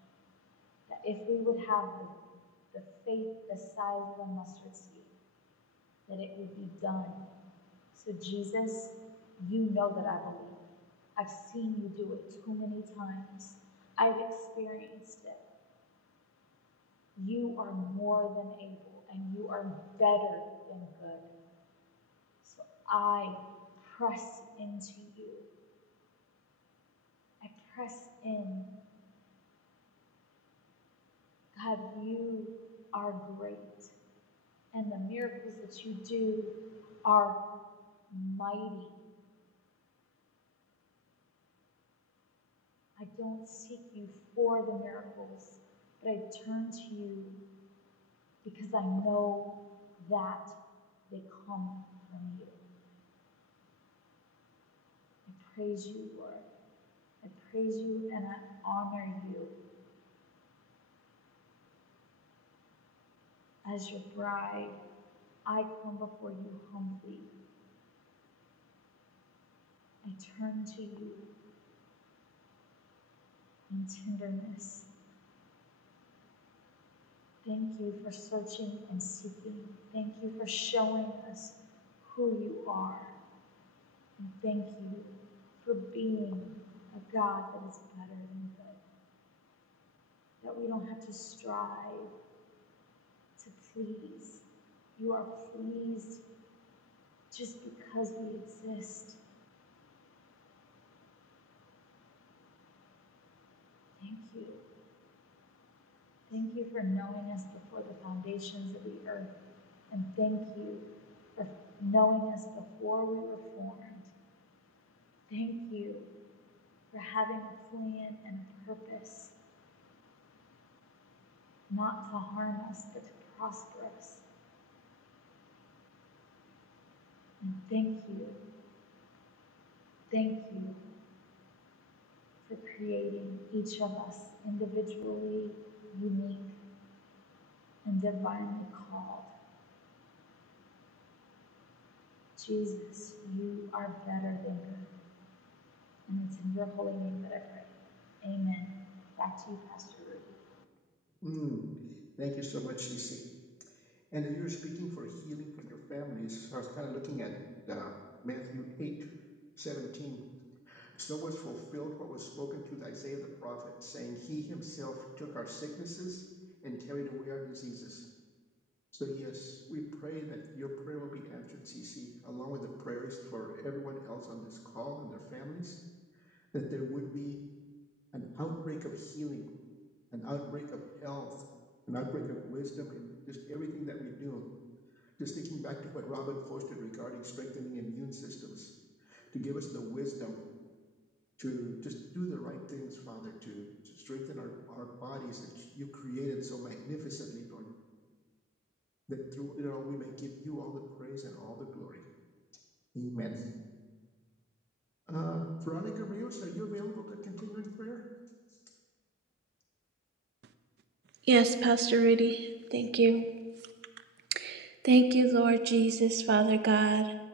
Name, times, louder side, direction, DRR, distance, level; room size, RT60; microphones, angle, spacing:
voice 1, 0.9-2.1 2.7-5.0 6.1-7.3 8.1-8.9 9.4-10.6 11.2-13.5 14.0-14.3 14.5-15.4 17.2-21.2 22.6-23.4 23.8-24.3 24.6-25.4 27.4-27.9 28.2-28.6 31.6-32.5 32.9-33.6 34.7-36.5 36.8-37.4 38.1-39.0 43.0-44.1 44.4-45.4 46.0-47.4 48.5-49.5 50.0-50.4 51.1-51.8 52.1-52.5 55.3-56.4 57.2-59.5 63.6-64.8 65.4-67.3 70.0-71.3 73.7-74.8 77.4-81.6 82.0-83.3 84.2-88.8 90.4-92.1 93.4-94.2 95.0-96.1 97.3-99.4 100.4-101.1 101.7-101.8 102.1-102.2 102.4-102.9 103.4-103.6 104.0-104.6 104.9-105.0 106.3-114.1 115.3-116.1 116.9-120.7 121.0-121.1 121.5-131.1 131.4-150.6, left 3 dB, 90° left, 8 dB, 0.5 m, -37 dB
voice 2, 151.2-151.6 151.9-153.3 153.7-157.3 157.7-158.0 158.2-159.1 159.6-160.2 160.7-166.2 166.6-168.1 168.9-175.8 176.2-177.4 178.1-179.5 180.1-181.4 181.9-184.4 185.2-188.7 189.0-190.4 191.4-197.7 199.1-202.0 202.9-203.5 205.1-208.0, equal, 10° left, 0 dB, 0.7 m, -41 dB
voice 3, 211.3-213.3 214.3-217.1, right 3 dB, 55° right, 11 dB, 0.3 m, -26 dB
10.5 x 8.7 x 2.4 m, 1.4 s
head